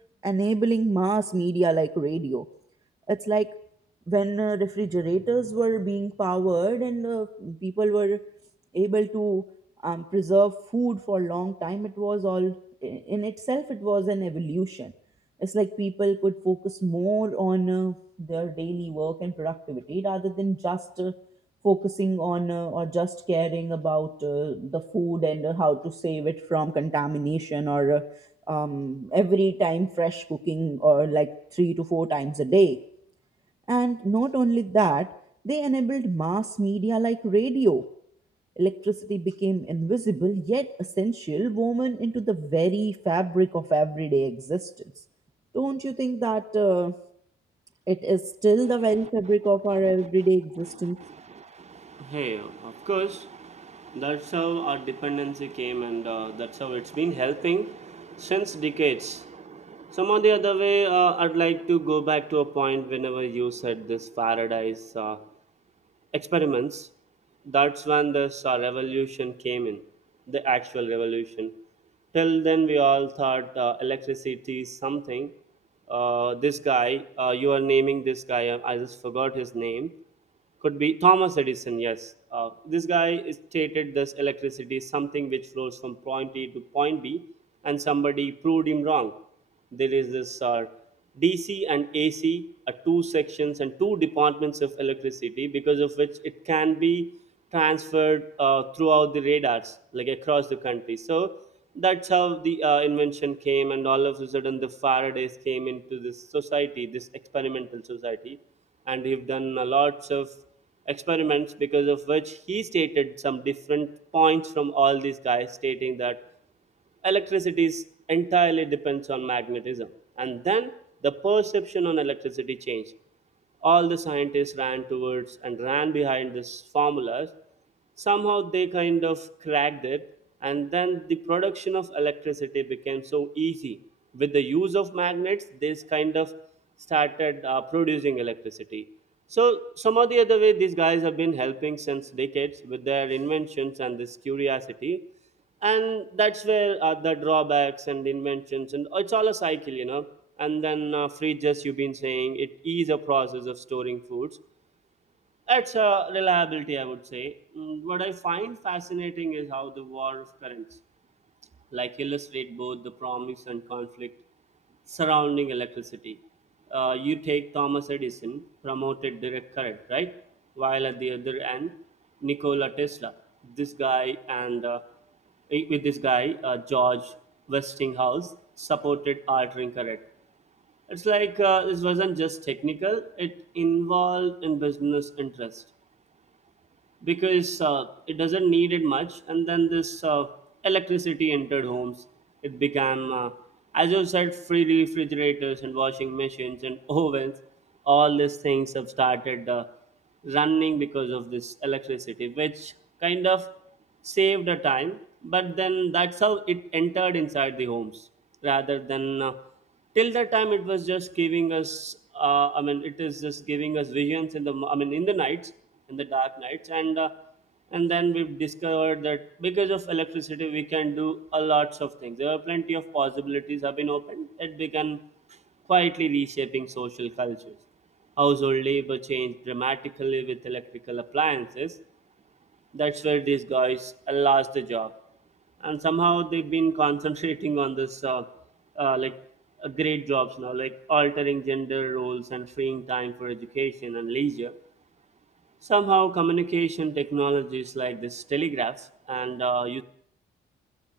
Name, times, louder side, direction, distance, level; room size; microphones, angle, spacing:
voice 1, 0.2-2.4 3.1-3.5 4.1-8.2 8.7-9.4 9.8-12.6 12.8-14.9 15.4-21.1 21.6-32.8 33.7-35.1 35.4-37.8 38.6-44.7 45.5-46.9 47.9-51.0, right 3 dB, 20° right, 0.9 m, -25 dB
voice 2, 51.0-65.2 66.1-66.9 67.4-69.8 70.3-71.5 72.1-75.3 75.9-79.9 80.6-87.2 87.6-89.1 89.7-90.7 91.2-97.1 97.5-101.3 101.7-107.1 107.3-108.4 108.9-110.3 110.9-116.2 117.0-117.8 118.1-119.9 120.2-120.7 121.0-122.8 123.6-127.3 128.0-130.0 130.4-133.8 134.1-136.3 136.9-138.8 139.3-145.0 145.6-150.1 150.4-154.3 155.5-160.6 161.7-164.1 164.9-166.2 166.7-170.1 170.6-171.7 172.2-173.1 173.4-174.8 175.5-177.1 177.5-178.3 178.6-180.0 180.9-185.6 187.0-190.3 190.6-191.9 192.4-193.3 193.7-197.3 197.9-199.7 200.2-202.7 203.0-203.5 204.0-208.0 208.4-209.4 209.9-215.5 215.9-217.1 217.7-225.0 225.7-227.6 228.2-231.8 232.7-234.9 235.6-238.2 238.8-239.1 239.6-244.5 245.7-249.8, right 5 dB, 35° right, 1.2 m, -26 dB
25.0 x 12.5 x 9.1 m
cardioid pair, 90°, 20 cm